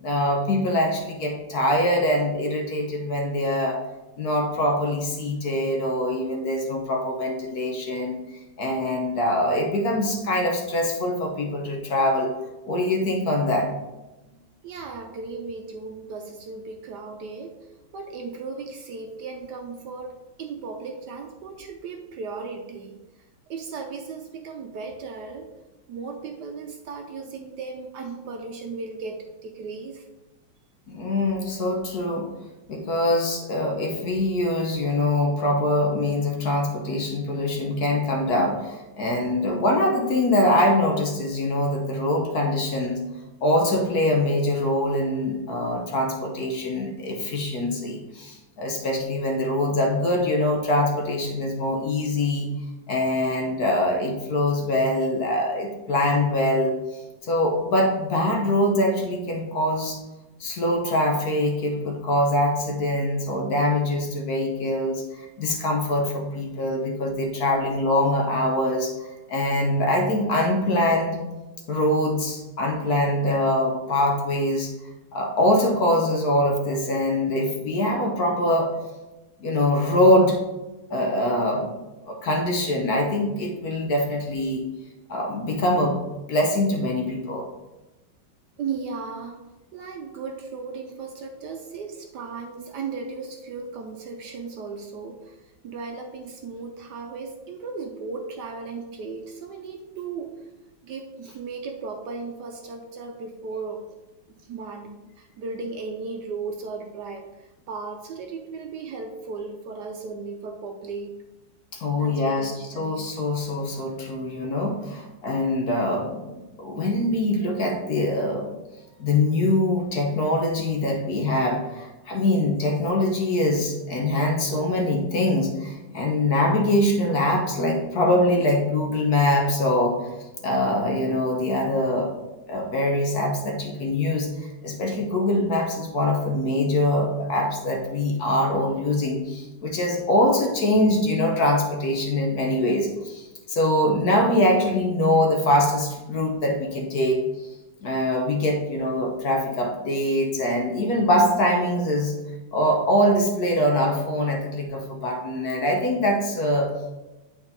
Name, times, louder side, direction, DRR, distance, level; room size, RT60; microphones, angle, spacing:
voice 1, 0.0-3.8 4.2-8.2 8.6-12.3 12.7-13.7 30.9-32.3 32.7-43.0 43.4-52.5 52.9-60.0 60.4-71.2 71.7-74.7 75.1-78.7 79.4-80.4 80.9-81.8 82.1-84.6 85.1-86.0 86.3-87.5 111.7-118.5 119.0-130.1 130.4-132.2 132.5-134.3 134.6-147.5 147.8-152.1 152.5-156.7, left 1 dB, 55° left, 2 dB, 1.2 m, -23 dB
voice 2, 14.6-23.0 23.5-25.5 25.9-30.1 88.6-100.4 100.8-103.8 104.4-111.2 112.0-113.0, right 4 dB, 70° right, 4 dB, 1.1 m, -36 dB
8.8 x 4.4 x 4.0 m, 1.1 s
omnidirectional pair, 2.2 m